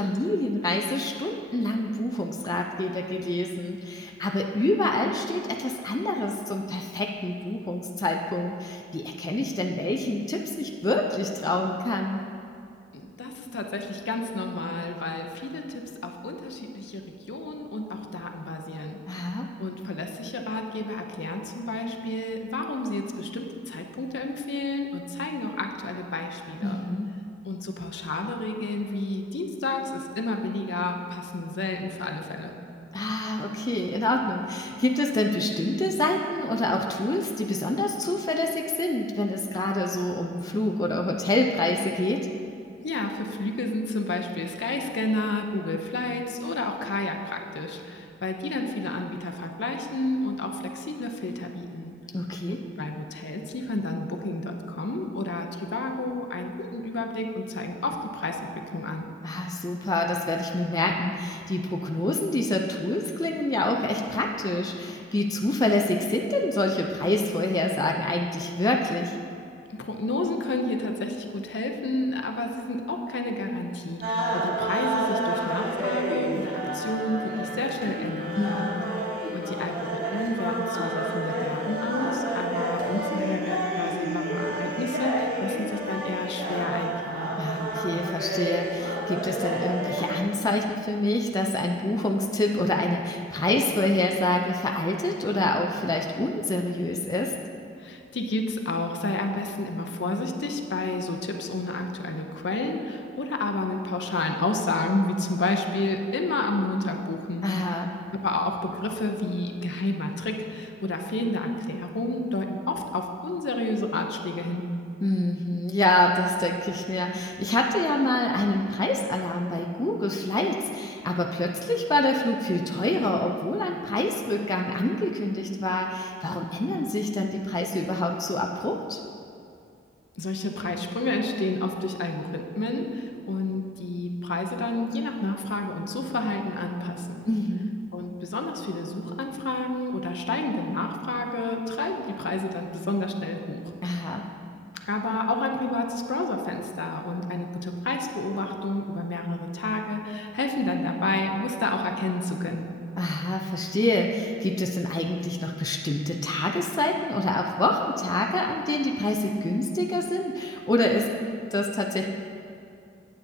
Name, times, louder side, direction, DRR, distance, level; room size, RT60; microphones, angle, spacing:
voice 1, 0.0-12.2 19.1-19.5 26.6-27.1 32.9-42.3 52.1-52.6 59.2-69.2 78.4-78.9 87.4-97.3 107.4-107.9 115.0-129.0 137.3-137.7 143.8-144.2 153.0-161.1 161.5-162.1, left 1 dB, 20° left, 2 dB, 0.4 m, -26 dB
voice 2, 12.9-17.0 17.3-19.2 19.6-26.8 27.4-32.5 42.8-51.9 52.8-58.4 58.7-59.0 69.8-78.6 79.3-87.3 97.8-107.5 108.2-114.6 130.2-137.3 137.9-143.6 144.8-152.7, left 2 dB, 70° left, 5 dB, 0.6 m, -30 dB
sound 1, 74.0-90.2, right 1 dB, 55° right, 1.5 m, -30 dB
9.2 x 8.5 x 2.7 m, 2.4 s
head